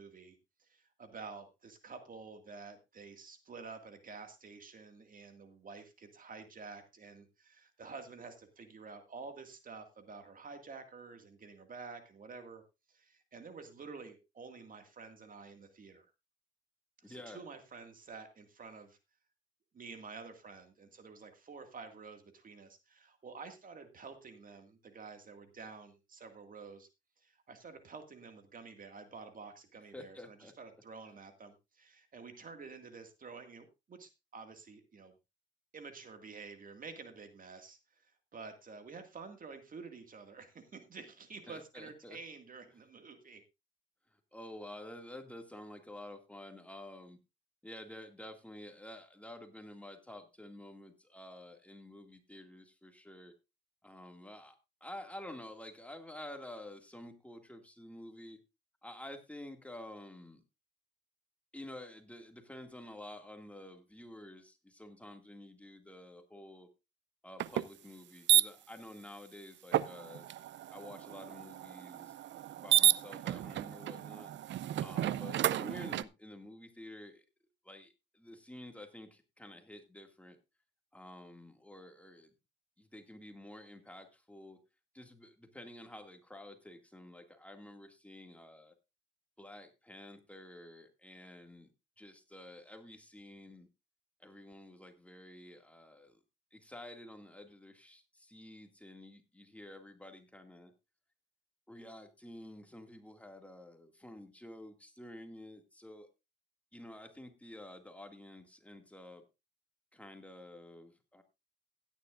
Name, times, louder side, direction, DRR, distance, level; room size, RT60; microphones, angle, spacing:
voice 1, 0.0-12.6 12.9-16.1 17.0-19.0 19.7-26.9 27.2-35.1 35.7-43.4, right 4 dB, 45° right, 7 dB, 2.0 m, -50 dB
voice 2, 17.0-17.4 29.9-30.5 41.5-42.2 44.3-47.2 47.6-53.3 53.8-54.6 54.8-58.4 58.8-60.4 61.5-66.7 67.2-70.3 70.7-72.2 72.6-74.3 74.8-77.2 77.6-80.4 80.9-82.3 82.8-84.6 84.9-88.7 89.4-91.7 92.0-93.7 94.2-96.2 96.5-100.7 101.7-106.1 106.7-109.2 109.9-111.2, left 1 dB, 5° left, 5 dB, 2.1 m, -50 dB
sound 1, 67.4-67.6 68.3-68.4 69.7-76.0, right 13 dB, 65° right, 0.6 m, -31 dB
16.0 x 10.5 x 2.5 m, 0.25 s
cardioid pair, 90°, 20 cm